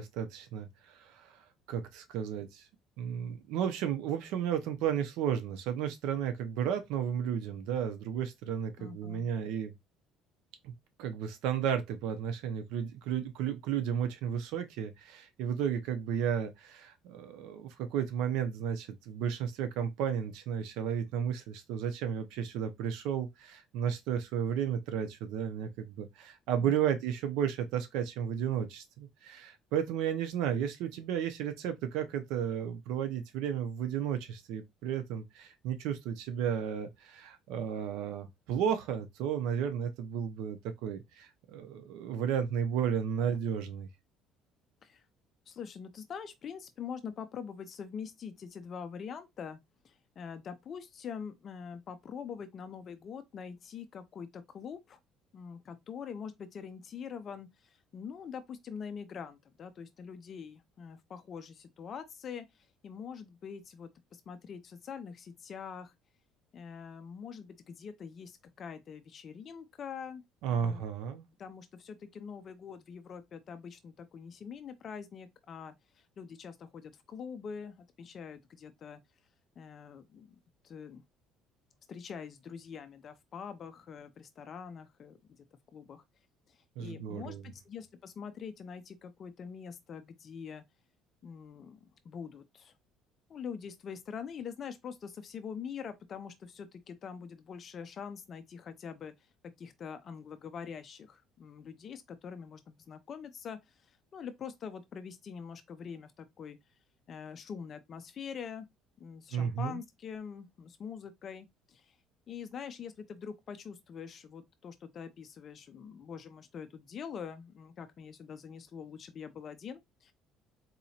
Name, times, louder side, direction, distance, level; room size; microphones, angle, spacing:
voice 1, 0.0-1.4 1.7-2.6 3.0-9.7 10.6-10.7 11.0-43.9 70.4-71.3 86.8-87.5 109.3-109.8, right 8 dB, 80° right, 0.6 m, -33 dB
voice 2, 8.8-9.3 26.6-26.7 44.8-45.1 45.5-55.0 55.3-65.9 66.5-70.2 70.5-70.8 71.4-79.0 79.6-80.4 80.6-81.0 81.9-85.4 85.7-86.0 86.5-90.6 91.2-92.7 93.3-99.3 99.6-106.6 107.1-108.7 109.0-112.0 112.3-120.1, left 6 dB, 35° left, 0.4 m, -44 dB
4.1 x 2.9 x 2.8 m
cardioid pair, 150°, 0 cm